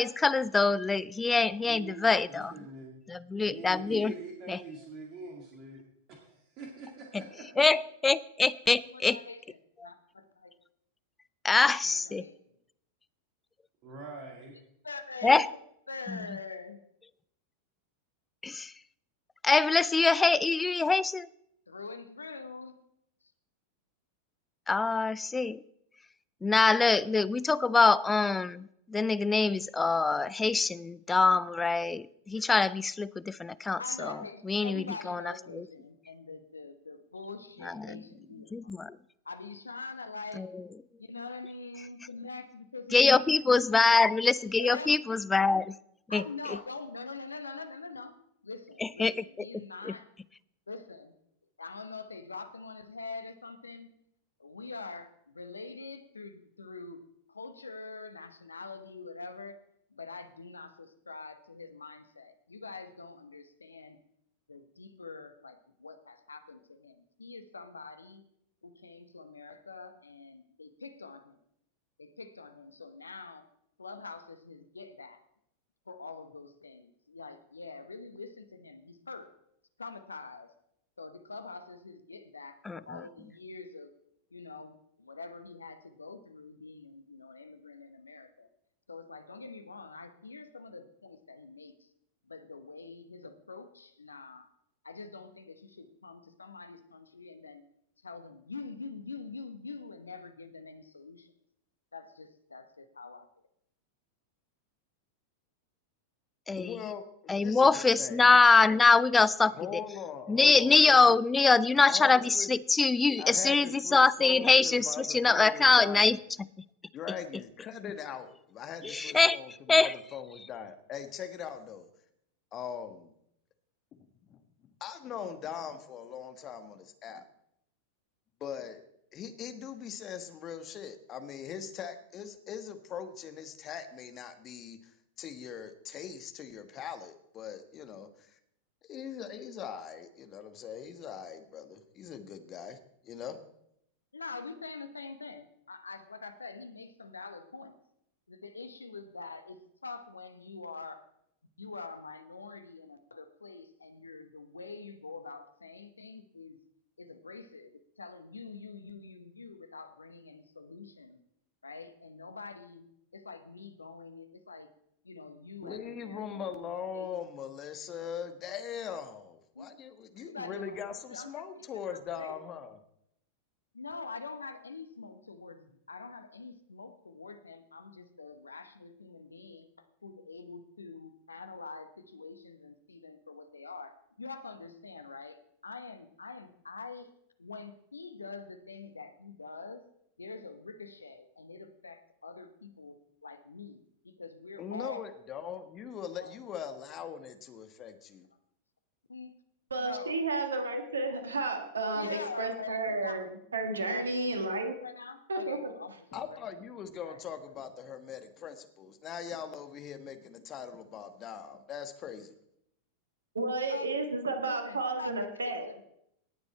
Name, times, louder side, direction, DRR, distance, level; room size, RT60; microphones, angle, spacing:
voice 1, 0.0-2.5 3.1-4.1 4.5-4.6 7.6-9.2 11.4-12.2 15.2-15.5 18.4-18.7 19.4-21.3 24.7-25.6 26.4-34.1 34.5-35.2 35.5-35.6 37.7-38.0 38.5-39.0 40.4-40.5 42.9-45.7 46.1-46.2 49.0-49.1 49.9-50.0 82.7-82.8 106.5-106.7 107.3-109.5 110.3-116.2 118.8-119.4 119.7-120.0, left 4 dB, 10° left, 17 dB, 0.4 m, -24 dB
voice 2, 1.7-3.0 3.4-5.8 6.1-7.4 13.8-14.5, right 3 dB, 40° right, 0 dB, 2.1 m, -44 dB
voice 3, 8.8-10.5 11.6-12.3 14.9-15.6 15.9-16.8 21.7-22.8 33.8-38.7 39.2-40.4 41.0-43.3 43.7-44.1 44.6-44.9 46.1-48.1 48.4-50.1 50.7-51.1 51.6-53.9 54.4-57.0 57.3-59.6 59.9-64.0 64.5-68.2 68.6-71.4 72.0-73.5 73.8-75.2 75.9-79.3 79.8-80.5 81.0-83.9 84.3-88.5 88.9-91.9 92.2-94.5 94.8-97.7 98.0-101.3 101.9-103.3 144.1-147.8 148.3-151.0 151.6-156.6 157.0-161.2 161.6-162.9 163.1-164.7 165.0-167.1 169.5-169.7 170.2-171.3 171.9-172.3 173.7-187.1 187.4-189.9 190.2-195.0 196.2-196.4 199.1-199.4 199.7-200.3 201.9-203.2 203.9-204.4 204.8-206.4 207.0-207.2 207.5-207.6 213.7-213.9 214.5-215.8, left 4 dB, 75° left, 11 dB, 0.9 m, -44 dB
voice 4, 106.5-108.4 109.5-111.2 111.9-112.5 113.2-116.2 116.9-121.9 122.5-123.1 124.0-124.4 124.8-127.2 128.4-128.8 129.1-138.3 138.8-142.8 143.0-143.4 165.6-172.8 194.6-198.3 206.1-212.3, left 8 dB, 30° left, 8 dB, 1.3 m, -41 dB
voice 5, 199.7-203.3 203.5-204.8 205.3-205.6 213.3-215.7, right 3 dB, 75° right, 7 dB, 1.5 m, -32 dB
18.5 x 7.0 x 4.3 m, 0.74 s
figure-of-eight pair, 90°, 0 cm